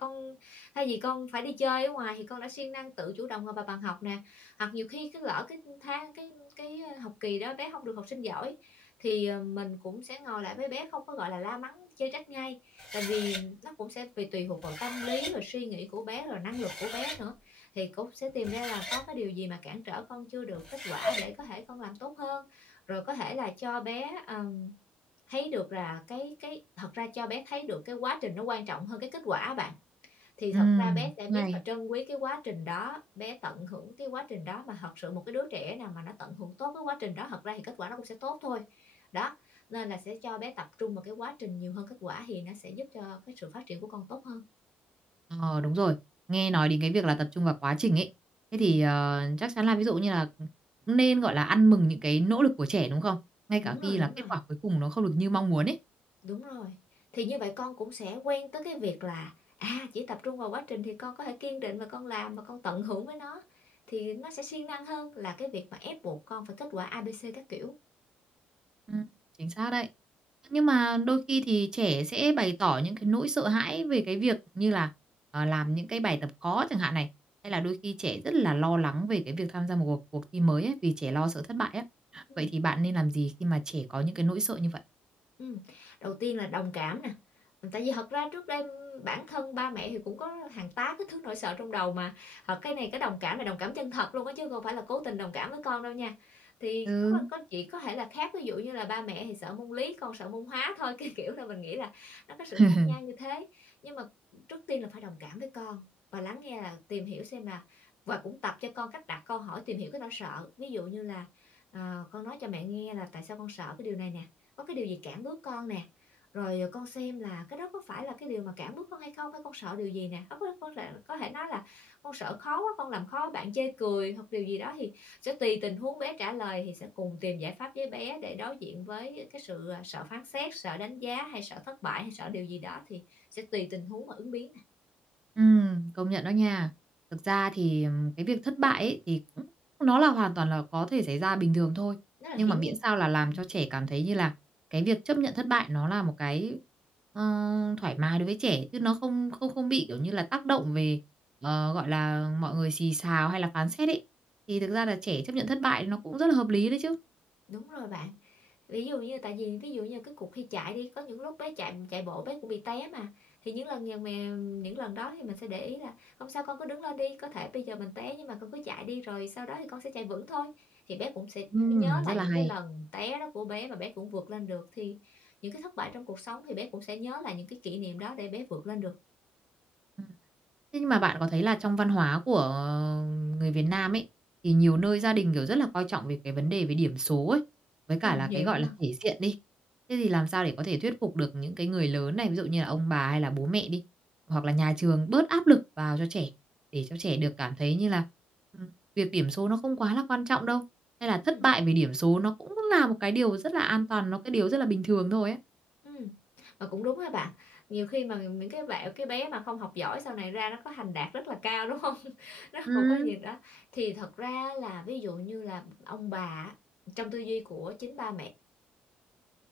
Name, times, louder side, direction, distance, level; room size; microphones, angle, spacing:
voice 1, 0.0-24.7 25.3-29.8 30.1-44.4 48.5-48.8 53.6-54.3 56.2-56.8 57.1-59.3 59.6-63.4 63.9-67.7 82.3-82.5 85.4-87.2 87.6-102.6 102.9-104.1 104.3-105.9 106.1-114.3 114.7-115.9 116.3-134.6 142.2-142.7 143.3-143.5 157.5-163.1 163.4-170.5 170.9-178.9 188.0-188.7 201.2-201.5 205.8-216.5 216.9-218.3, left 5 dB, 65° left, 0.8 m, -37 dB
sound 1, 12.8-13.4 14.4-15.3 16.2-16.3 16.5-17.2 18.3-19.1 20.5-21.3, left 1 dB, 20° left, 1.1 m, -38 dB
voice 2, 30.5-31.6 45.3-46.0 46.3-48.1 48.5-50.5 50.9-53.2 53.5-55.8 68.9-69.0 69.4-69.9 70.5-74.9 75.3-77.1 77.4-81.8 82.1-84.8 96.9-97.3 102.5-103.0 135.4-136.7 137.1-139.2 139.8-142.0 142.4-144.3 144.7-146.6 147.1-151.0 151.4-154.0 154.5-156.9 171.5-172.5 180.0-180.1 180.7-184.0 184.4-187.4 187.9-189.3 189.9-193.8 194.3-196.3 196.7-198.0 198.5-200.6 201.0-205.4 212.7-213.1, right 3 dB, 20° right, 0.3 m, -27 dB
4.1 x 2.3 x 2.3 m
cardioid pair, 140°, 4 cm